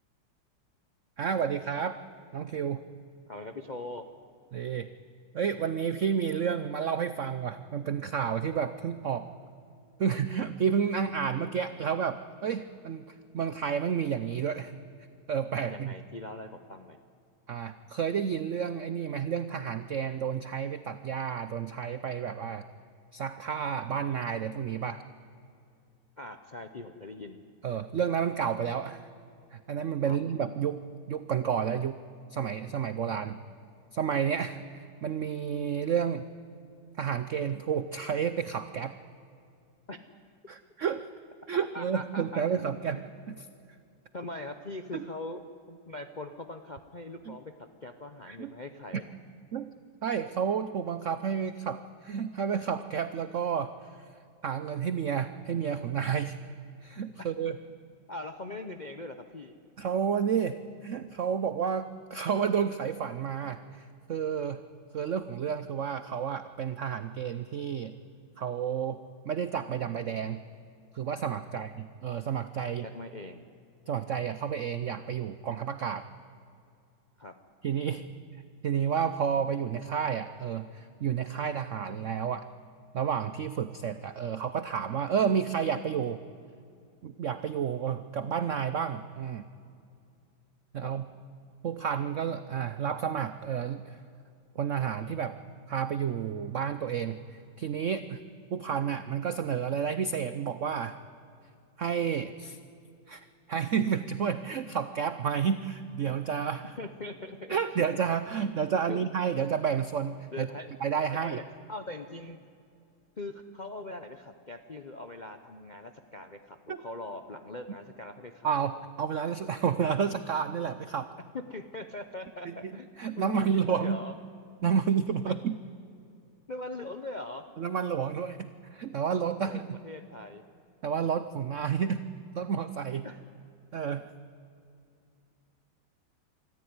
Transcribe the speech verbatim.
อ่าสวัสดีครับน้องคิวเอาละครับพี่โชว์นี่เฮ้ยวันนี้พี่มีเรื่องมาเล่าให้ฟังว่ะมันเป็นข่าวที่แบบเพิ่งออกเพิ่งพี่เพิ่งนั่งอ่านเมื่อกี้แล้วแบบเฮ้ยมันเมืองไทยมันมีอย่างนี้ด้วยเออแปลกดียังไงพี่เล่าอะไรผมฟังหน่อยอ่าเคยได้ยินเรื่องไอ้นี่ไหมเรื่องทหารแกณฑ์โดนใช้ไปตัดหญ้าโดนใช้ไปแบบว่าซักผ้าบ้านนายอะไรพวกนี้ป่ะอ่าใช่พี่ผมเคยได้ยินเออเรื่องนั้นมันเก่าไปแล้วอันนั้นมันเป็นเรื่องแบบยุคยุคก่อนๆแล้วยุคสมัยสมัยโบราณสมัยเนี้ยมันมีเรื่องทหารเกณฑ์ถูกใช้ไปขับแก๊ปเออถูกใช้ไปขับแก๊ปทำไมครับพี่คือเขานายพลเขาบังคับให้ลูกน้องไปขับแก๊ปว่าหาเงินมาให้ใครอะใช่เขาถูกบังคับให้ไปขับให้ไปขับแก๊ปแล้วก็หาเงินให้เมียให้เมียของนายคืออ้าวแล้วเขาไม่ได้เงินเองด้วยเหรอครับพี่เขานี่เขาบอกว่าเขาว่าโดนไขฝันมาคือคือเรื่องของเรื่องคือว่าเขาอะเป็นทหารเกณฑ์ที่เขาไม่ได้จับใบดำใบแดงคือว่าสมัครใจเออสมัครใจเรียกมาเองสมัครใจอะเข้าไปเองอยากไปอยู่กองทัพอากาศ ครับทีนี้ทีนี้ว่าพอไปอยู่ในค่ายอ่ะเอออยู่ในค่ายทหารแล้วอ่ะระหว่างที่ฝึกเสร็จอ่ะเออเขาก็ถามว่าเออมีใครอยากไปอยู่อยากไปอยู่กับบ้านนายบ้างอืมแล้วผู้พันก็อ่ารับสมัครเออพลทหารที่แบบพาไปอยู่บ้านตัวเองทีนี้ผู้พันอ่ะมันก็เสนออะไรได้พิเศษบอกว่าให้ให้ไปช่วยขับแก๊ปไหมเดี๋ยวจะ เดี๋ยวจะเดี๋ยวจะอันนี้ให้เดี๋ยวจะแบ่งส่วนเดี๋ยวจะเดี๋ยวให้แบ่งรายได้ให้ให้แก๊ปอ้าวแต่จริงๆคือเขาเอาเวลาไหนไปขับแก๊ปพี่คือเอาเวลาทำงานราชการไปขับหรือเขารอหลังเลิกงานราชการแล้วให้ไปขัเอาบ เอาเวลาราชเอาเวลาราชการนี่แหละไปขับ น้ำมันหลวงเดี๋ยวน้ำมันหลวงน้ำมันเหลืองเลยเหรอน้ำมันหลวงด้วยแต่ว่ารถอะโอ้โหประเทศไทย แต่ว่ารถของนายรถมอเตอร์ไซค์เออ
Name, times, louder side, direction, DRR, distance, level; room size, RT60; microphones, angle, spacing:
voice 1, 1.2-2.0 2.3-2.8 4.5-4.9 5.3-9.3 10.0-14.8 15.3-15.9 17.5-22.7 23.1-25.0 27.6-29.1 29.5-30.8 31.1-32.0 32.3-33.4 33.9-36.3 37.0-39.0 40.5-41.1 41.5-43.5 44.9-45.1 47.2-47.4 48.2-48.6 48.9-49.0 49.5-49.7 50.0-54.0 54.4-56.4 56.8-57.6 59.8-64.6 64.9-68.0 68.4-70.4 70.9-72.9 73.9-76.0 77.6-78.1 78.6-82.5 82.9-86.2 87.0-89.5 90.7-91.0 91.6-94.0 94.6-95.4 95.7-98.2 98.5-101.0 101.8-102.6 103.1-106.8 107.5-110.5 110.8-111.4 116.7-116.8 118.4-121.1 122.4-122.7 123.0-124.0 124.6-125.6 127.6-129.8 130.8-132.0 132.3-133.1 133.7-134.1, right 7 dB, 70° right, 12 dB, 0.7 m, -31 dB
voice 2, 3.3-4.0 15.7-17.0 26.2-27.4 30.0-30.2 39.9-40.0 41.7-43.0 44.1-49.1 58.1-59.5 71.5-71.6 72.8-73.4 77.2-77.3 90.8-90.9 106.8-107.6 108.9-109.0 110.3-110.7 111.2-111.4 111.7-112.4 113.2-118.5 121.3-122.9 123.2-124.1 126.5-127.4 129.4-130.4 133.0-133.2, left 2 dB, 50° left, 7 dB, 0.5 m, -41 dB
25.0 x 14.0 x 9.5 m, 2.4 s
omnidirectional pair, 2.1 m